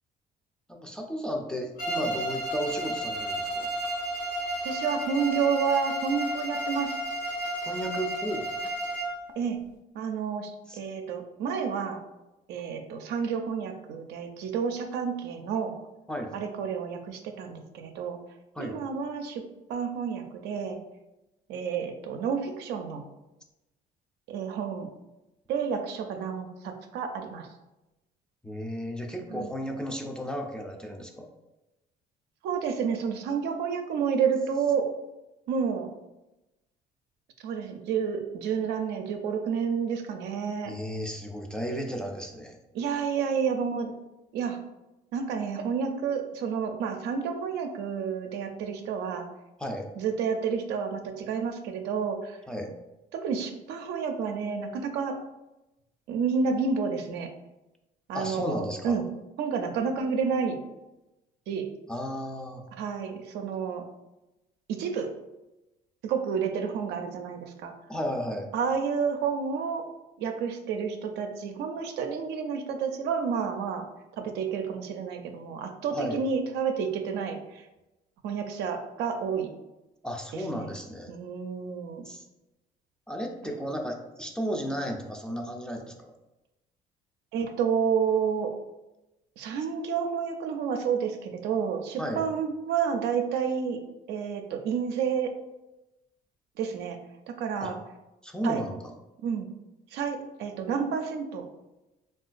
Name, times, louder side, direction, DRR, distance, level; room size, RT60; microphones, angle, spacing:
voice 1, 0.7-3.7 7.6-8.5 10.7-10.8 16.1-16.3 18.5-18.8 28.4-31.3 40.6-42.6 49.6-49.9 52.5-52.7 58.1-59.0 61.9-62.6 67.9-68.5 75.9-76.2 80.0-81.2 82.0-82.2 83.1-86.1 92.0-92.2 97.6-97.7 98.2-98.8, equal, 5° left, 2 dB, 0.4 m, -34 dB
Bowed string instrument, 1.8-9.3, right 1 dB, 80° left, 1.0 m, -32 dB
voice 2, 4.6-6.9 9.4-9.6 9.9-10.5 10.8-12.0 12.5-15.7 16.3-18.2 18.6-19.4 19.7-20.8 21.5-23.1 24.3-24.9 25.5-27.5 29.3-29.5 32.4-34.9 35.5-35.9 37.4-40.7 42.7-43.9 44.3-44.6 45.1-49.3 50.0-52.4 53.1-55.2 56.1-57.3 58.1-59.1 59.4-60.6 61.5-61.7 62.8-63.8 64.7-65.1 66.0-67.7 68.5-69.9 70.2-73.9 74.2-77.7 78.2-79.5 80.3-80.7 81.1-82.1 87.3-88.5 89.4-93.8 94.1-95.3 96.6-97.0 97.3-97.8 98.4-98.6 99.2-99.5 99.9-101.5, right 6 dB, 80° right, 5 dB, 0.4 m, -30 dB
3.7 x 2.3 x 2.4 m, 0.98 s
cardioid pair, 110°, 17 cm